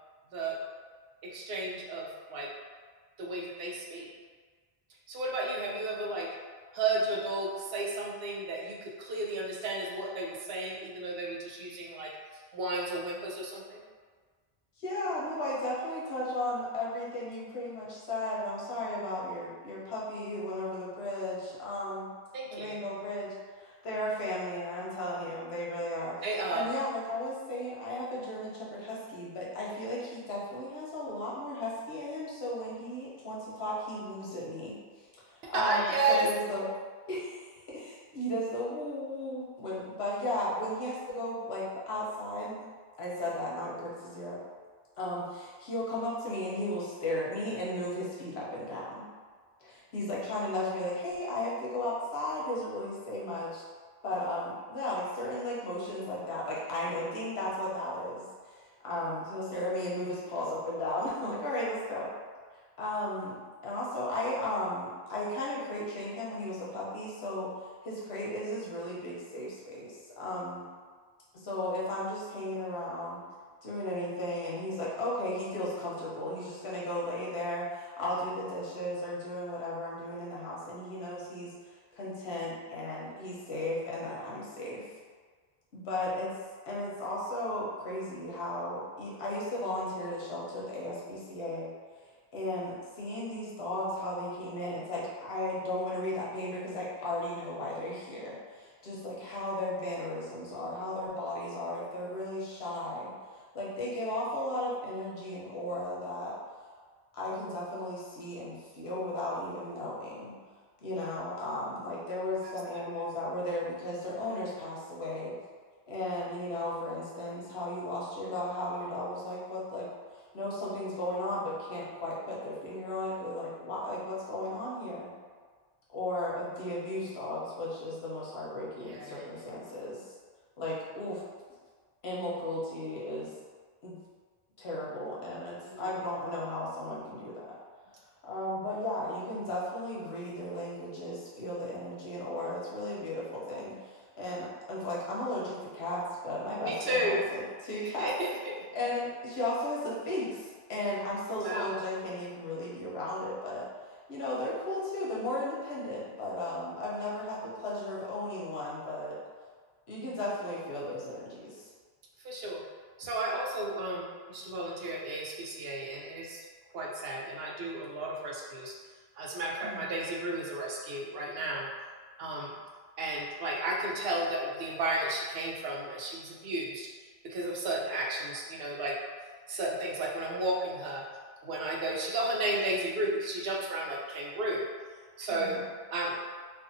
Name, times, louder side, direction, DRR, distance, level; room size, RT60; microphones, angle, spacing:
voice 1, 1.3-2.5 3.2-4.1 5.1-6.3 6.7-12.1 12.5-13.8 22.3-22.8 26.2-26.7 35.4-36.3 112.4-112.9 128.8-129.5 135.7-135.9 146.6-147.2 147.8-148.5 151.3-151.7 162.2-162.6 163.0-166.4 166.7-168.7 169.2-171.7 172.2-172.5 173.0-176.9 177.2-178.9 179.5-181.0 181.4-184.6 185.2-185.6 185.9-186.2, right 2 dB, 75° right, -2 dB, 0.8 m, -33 dB
voice 2, 14.8-22.1 22.5-26.2 26.5-36.7 37.1-42.6 43.0-44.4 45.0-49.0 49.6-53.6 54.0-62.1 62.8-63.4 63.6-70.6 71.3-73.2 73.6-81.5 81.9-84.9 85.7-86.3 86.7-91.7 92.3-106.3 107.1-110.3 110.8-115.3 115.9-125.1 125.9-130.1 130.6-131.2 132.0-133.3 133.8-134.0 134.6-137.6 138.2-148.1 148.7-153.7 154.1-159.2 159.9-161.6 169.6-169.8 185.3-185.6, left 1 dB, 80° left, -6 dB, 1.0 m, -35 dB
2.5 x 2.5 x 2.6 m, 1.5 s
omnidirectional pair, 1.0 m